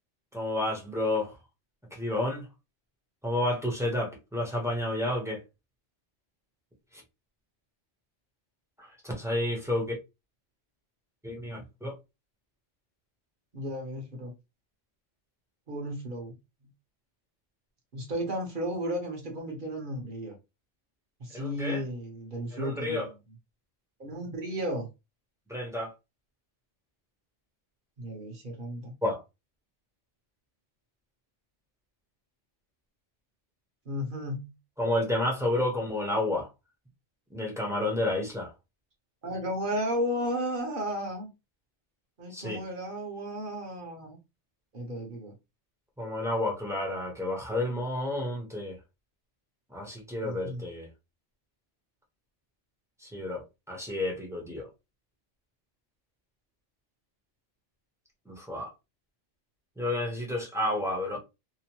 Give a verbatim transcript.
¿Cómo vas, bro? Activón. ¿Cómo va tu setup? ¿Lo has apañado ya o qué? ¿Estás ahí, Flow? ¿Qué? Gaming, bro. Ya ves, bro. Full flow. Estoy tan flow, bro, que me estoy convirtiendo en un río. ¿En un qué? Así del ¿En flow un que río? tengo. En un río. Renta. Ya ves, si renta. Buah. Ujú. Como el temazo, bro, como el agua. Del camarón de la isla. ¡Ah, como el agua! ¡Ay, Sí. como el agua! Esto de pico. Como el agua clara que baja del monte. Así quiero Ujú. verte. Sí, bro. Así de épico, tío. Ufa. Yo lo que necesito es agua, bro.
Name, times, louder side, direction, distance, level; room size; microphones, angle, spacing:
voice 1, 0.3-1.4 1.9-2.5 3.2-5.4 6.9-7.0 8.8-10.0 11.2-12.0 21.3-21.8 22.5-23.1 25.5-25.9 29.0-29.2 34.8-36.5 37.3-38.5 42.3-42.6 46.0-48.8 49.7-50.9 53.0-54.7 58.3-58.7 59.8-61.2, left 1 dB, 5° right, 0.7 m, -30 dB
voice 2, 13.5-14.3 15.7-16.3 17.9-20.3 21.2-23.2 24.0-24.9 28.0-28.9 33.9-34.5 39.2-41.3 42.2-44.2 44.7-45.3 50.2-50.6, equal, 45° right, 0.9 m, -34 dB
2.8 x 2.0 x 2.8 m
omnidirectional pair, 1.2 m